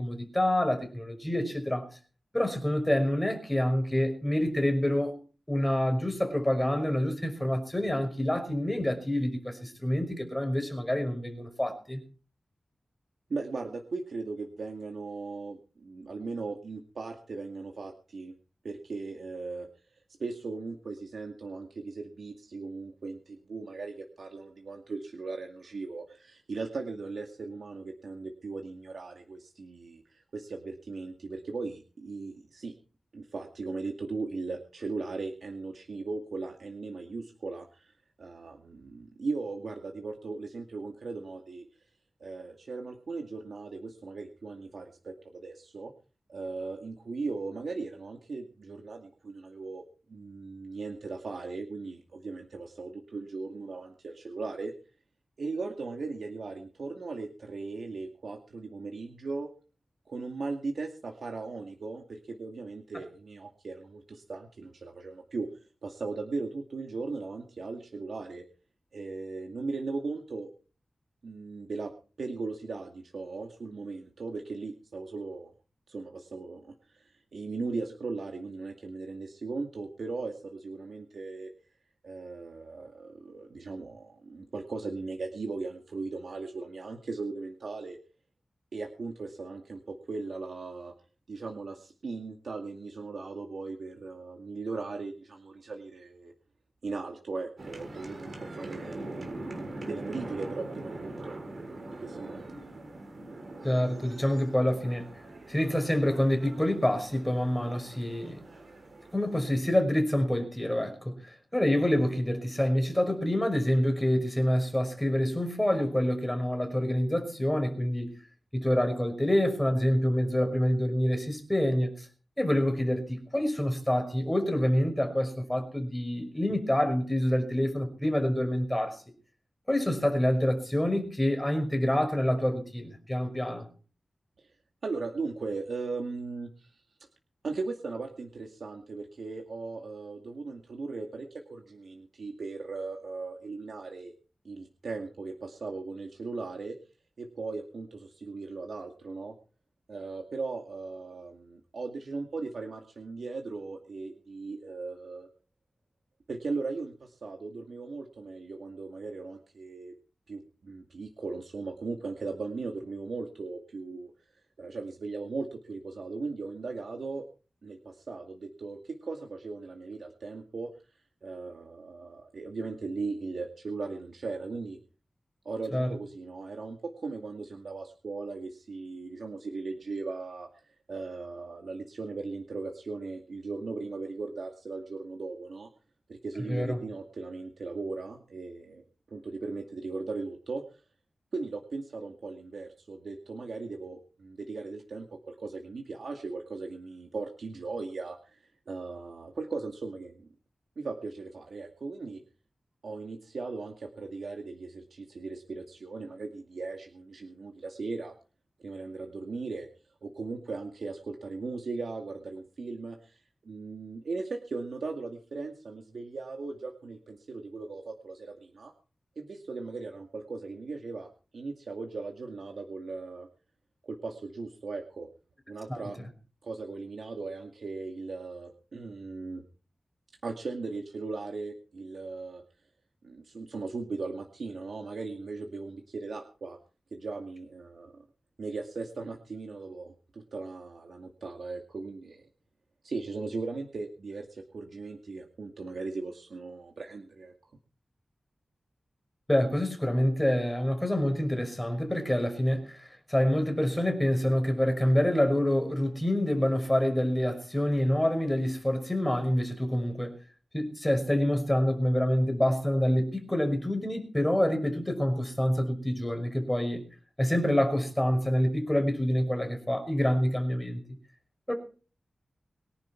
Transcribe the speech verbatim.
comodità, la tecnologia, eccetera. Però secondo te non è che anche meriterebbero una giusta propaganda e una giusta informazione anche i lati negativi di questi strumenti che però invece magari non vengono fatti? Beh, guarda, qui credo che vengano mhmm, almeno in parte vengano fatti, perché, ehm, spesso comunque si sentono anche di servizi comunque in T V, magari che parlano di quanto il cellulare è nocivo. In realtà credo è l'essere umano che tende più ad ignorare questi questi avvertimenti, perché poi i sì, infatti come hai detto tu, il cellulare è nocivo con la N maiuscola. Uhm, io guarda, ti porto l'esempio concreto, no, di ehm, c'erano alcune giornate, questo magari più anni fa rispetto ad adesso, ehm, in cui io magari erano anche giornate in cui non avevo, mhmm, niente da fare, quindi ovviamente passavo tutto il giorno davanti al cellulare, e ricordo magari di arrivare intorno alle tre, le quattro di pomeriggio con un mal di testa faraonico, perché poi ovviamente i miei occhi erano molto stanchi, non ce la facevano più. Passavo davvero tutto il giorno davanti al cellulare. Ehm, non mi rendevo conto Mhmm, della pericolosità di ciò sul momento, perché lì stavo solo insomma passavo i minuti a scrollare, quindi non è che me ne rendessi conto, però è stato sicuramente, ehm, diciamo un qualcosa di negativo che ha influito male sulla mia anche salute mentale, e appunto è stata anche un po' quella la diciamo la spinta che mi sono dato poi per eh, migliorare, diciamo risalire in alto, ecco. Ho dovuto un po' fare delle modifiche, però prima di tutto, perché sennò Certo, diciamo che poi alla fine si inizia sempre con dei piccoli passi, poi man mano si come posso dire, si raddrizza un po' il tiro, ecco. Allora io volevo chiederti, sai, mi hai citato prima, ad esempio, che ti sei messo a scrivere su un foglio quello che erano la tua organizzazione, quindi i tuoi orari col telefono, ad esempio mezz'ora prima di dormire si spegne. E volevo chiederti quali sono stati, oltre ovviamente a questo fatto di limitare l'utilizzo del telefono prima di addormentarsi, quali sono state le alterazioni che hai integrato nella tua routine, piano piano? allora, dunque, uhm, anche questa è una parte interessante perché ho, uhm, dovuto introdurre parecchi accorgimenti per, uhm, eliminare il tempo che passavo con il cellulare e poi appunto sostituirlo ad altro, no, uhm, però, uhm, ho deciso un po' di fare marcia indietro e di, uhm perché allora io in passato dormivo molto meglio quando magari ero anche più, mhmm, piccolo, insomma, comunque anche da bambino dormivo molto più ehm, cioè mi svegliavo molto più riposato, quindi ho indagato nel passato, ho detto: "Che cosa facevo nella mia vita al tempo?" Ehm, e ovviamente lì il cellulare non c'era, quindi ho ragionato Certo. così, no, era un po' come quando si andava a scuola che si diciamo si rileggeva, ehm, la lezione per l'interrogazione il giorno prima per ricordarsela il giorno dopo, no, perché È si dice che di vero. notte la mente lavora e appunto ti permette di ricordare tutto. Quindi l'ho pensato un po' all'inverso, ho detto: "Magari devo, mhmm, dedicare del tempo a qualcosa che mi piace, qualcosa che mi porti gioia, uhm, qualcosa insomma che mi fa piacere fare", ecco. Quindi ho iniziato anche a praticare degli esercizi di respirazione, magari di dieci, quindici minuti la sera, prima di andare a dormire, o comunque anche ascoltare musica, guardare un film. Mhmm, e in effetti ho notato la differenza, mi svegliavo già con il pensiero di quello che avevo fatto la sera prima, e visto che magari era un qualcosa che mi piaceva, iniziavo già la giornata col col passo giusto, ecco. Un'altra Interessante. cosa che ho eliminato è anche il, mhmm, accendere il cellulare il mhmm, su insomma subito al mattino, no, magari invece bevo un bicchiere d'acqua che già mi ehm, mi riassesta un attimino dopo tutta la la nottata, ecco. Quindi sì, ci sono sicuramente diversi accorgimenti che appunto magari si possono prendere, ecco. Beh, questo sicuramente è una cosa molto interessante perché alla fine, sai, molte persone pensano che per cambiare la loro routine debbano fare delle azioni enormi, degli sforzi immani, invece tu comunque fi- cioè, stai dimostrando come veramente bastano dalle piccole abitudini, però ripetute con costanza tutti i giorni, che poi è sempre la costanza nelle piccole abitudini quella che fa i grandi cambiamenti.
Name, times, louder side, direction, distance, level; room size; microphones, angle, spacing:
voice 1, 0.0-1.9 2.3-5.2 5.5-12.0 103.6-105.1 105.5-108.4 109.1-118.1 118.5-122.1 122.4-129.0 129.7-133.7 175.7-175.9 186.4-186.8 225.7-225.8 249.3-260.2 260.5-266.8 267.2-270.8 271.5-271.6, left 1 dB, 10° left, 5.7 m, -27 dB
voice 2, 13.3-18.3 18.6-19.7 20.2-32.7 33.1-41.7 42.2-45.9 46.3-49.8 50.1-54.7 55.4-59.5 60.1-65.5 65.8-68.4 68.9-70.5 71.2-71.9 72.2-75.5 75.9-81.5 82.0-88.0 88.7-90.9 91.3-96.3 96.8-99.1 99.9-101.4 102.0-102.4 134.4-134.5 134.8-136.8 137.4-144.1 144.4-146.8 147.2-149.3 149.9-155.3 156.3-159.9 160.3-164.1 164.6-167.2 167.6-170.7 171.2-174.8 175.4-185.7 186.1-188.8 189.1-190.6 191.3-200.3 200.8-202.2 202.8-208.1 208.6-209.7 210.0-218.7 219.2-223.3 223.8-225.1 225.5-226.0 226.4-229.4 230.2-232.4 233.0-236.6 236.9-238.0 238.4-242.3 242.8-247.5, right 3 dB, 85° right, 2.2 m, -38 dB
sound 1, 97.6-109.6, right 2 dB, 60° right, 7.0 m, -42 dB
23.5 x 11.0 x 4.7 m
wide cardioid pair, 90°, 0 cm